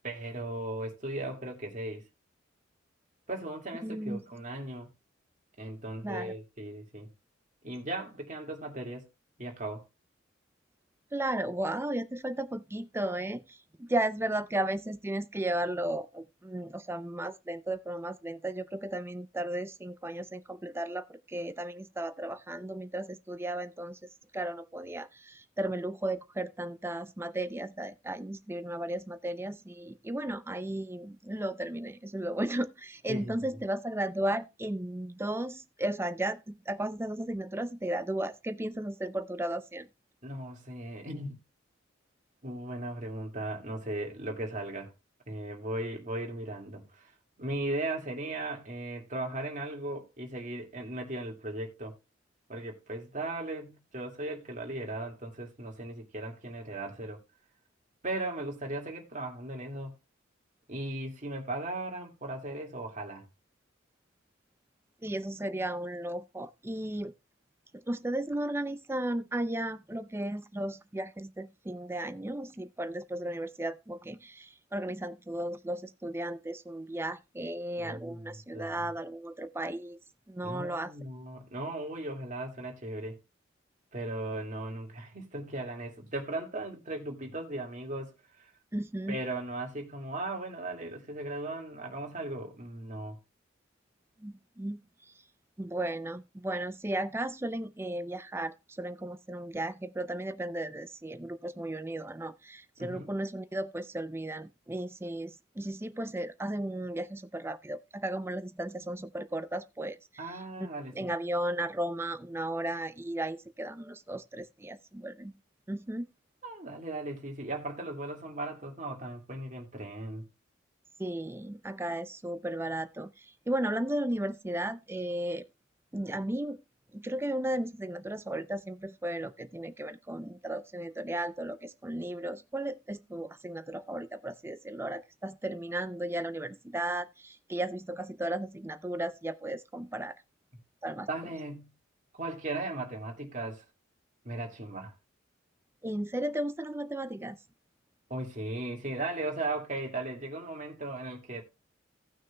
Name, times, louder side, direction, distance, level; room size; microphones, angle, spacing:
voice 1, 0.0-2.0 3.3-4.9 5.6-7.1 7.6-9.1 9.4-9.8 33.1-33.5 40.2-41.4 42.4-44.9 45.3-47.1 47.4-51.9 52.5-57.2 58.0-59.9 60.7-63.3 77.8-78.8 80.4-83.2 83.9-88.1 88.4-88.5 89.1-93.2 102.8-103.2 110.2-111.1 116.4-120.2 141.1-141.7 142.2-143.6 144.2-144.9 148.1-151.4, right 2 dB, 40° right, 2.1 m, -37 dB
voice 2, 3.8-4.2 6.0-6.3 11.1-24.0 24.3-39.9 65.0-67.1 67.9-80.0 80.3-80.9 88.7-89.2 94.2-94.8 95.6-110.4 110.9-115.3 115.7-116.0 121.0-125.4 125.9-126.6 126.9-140.1 140.8-141.1 145.8-147.4, right 1 dB, 10° right, 0.5 m, -35 dB
17.5 x 6.2 x 2.3 m
head